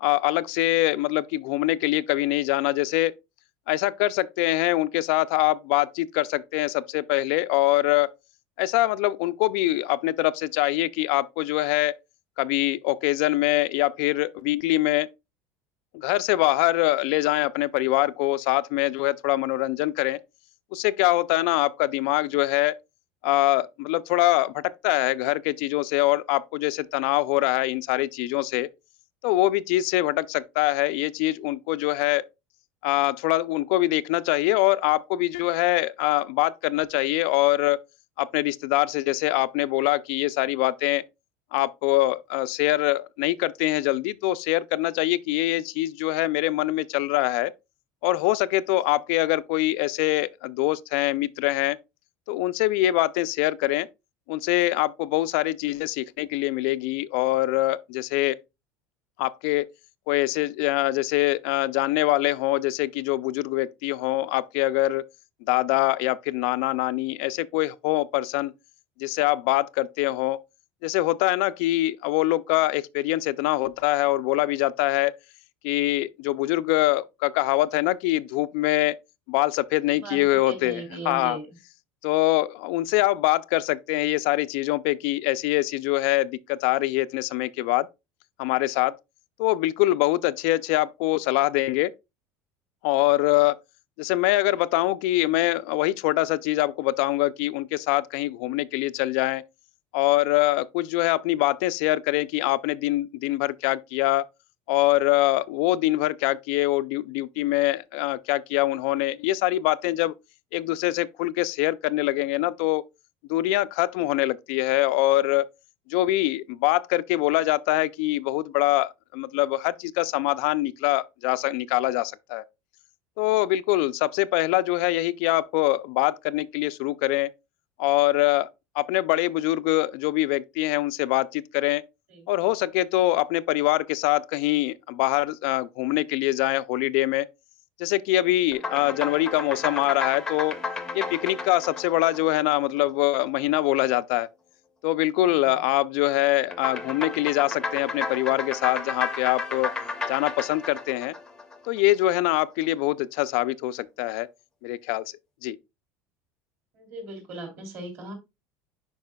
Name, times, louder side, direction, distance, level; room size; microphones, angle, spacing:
voice 1, 0.0-3.1 3.7-8.1 8.6-12.0 12.4-15.1 15.9-20.2 20.7-22.8 23.2-28.7 29.2-32.2 32.8-37.8 38.2-41.0 41.5-47.5 48.0-51.8 52.3-53.9 54.3-58.4 59.2-59.7 60.1-65.0 65.5-68.5 69.0-70.4 70.8-75.1 75.6-79.0 79.3-81.4 82.0-87.9 88.4-89.0 89.4-91.9 92.8-93.6 94.0-99.4 99.9-104.2 104.7-110.1 110.5-112.8 113.3-115.5 115.9-122.4 123.2-127.3 127.8-128.5 128.8-131.8 132.3-137.3 137.8-140.6 140.9-144.3 144.8-149.7 150.1-151.1 151.6-154.3 154.6-155.1 155.4-155.6, left 17 dB, 60° left, 0.3 m, -24 dB
voice 2, 79.9-81.6 132.1-132.2 133.0-133.1 145.2-145.6 156.7-158.1, right 2 dB, 35° right, 2.6 m, -39 dB
sound 1, 138.5-143.2 146.5-151.9, left 4 dB, 10° left, 0.6 m, -33 dB
10.5 x 4.7 x 2.2 m
cardioid pair, 180°, 7 cm